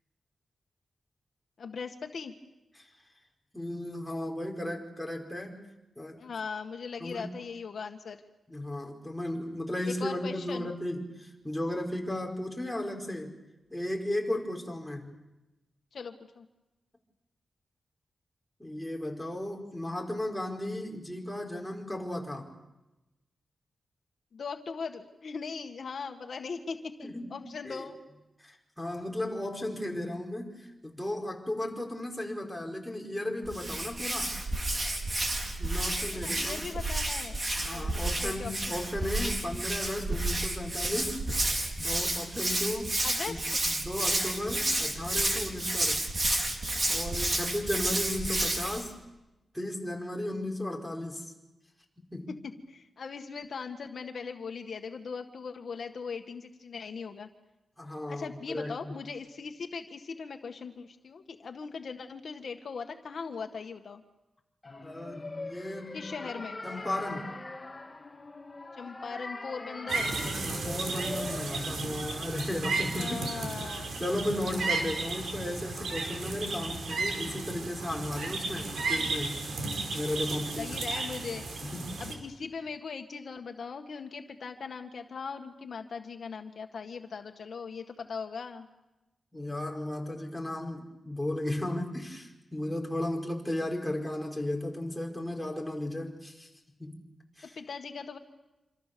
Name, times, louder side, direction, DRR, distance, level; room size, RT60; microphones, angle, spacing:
voice 1, 1.6-2.3 6.2-8.2 9.8-10.7 15.9-16.4 24.3-28.0 36.1-38.8 43.0-43.6 52.3-52.4 52.7-57.3 58.1-64.0 65.9-66.6 68.7-70.3 73.0-74.0 80.5-81.6 82.0-88.7 97.5-98.2, left 5 dB, 65° left, 5 dB, 1.7 m, -39 dB
voice 2, 3.5-5.6 6.0-6.2 7.0-7.3 8.5-13.3 13.7-15.2 18.6-22.5 27.0-27.8 28.4-34.3 34.7-34.8 35.6-36.7 37.6-43.0 43.3-43.4 43.6-46.0 46.9-48.9 49.5-51.3 52.1-52.3 57.8-58.9 64.8-66.0 66.6-67.3 70.4-73.2 74.0-79.4 79.9-80.7 81.6-82.0 89.3-96.5 96.8-97.0 97.4-97.5, left 1 dB, 5° left, 0 dB, 5.0 m, -35 dB
Hands, 33.4-48.9, right 1 dB, 30° right, 4.6 m, -31 dB
sound 1, 64.6-71.7, left 2 dB, 25° left, 2.4 m, -41 dB
sound 2, 69.9-82.1, right 3 dB, 80° right, 5.2 m, -34 dB
27.0 x 26.5 x 6.9 m, 1.0 s
wide cardioid pair, 100°, 0 cm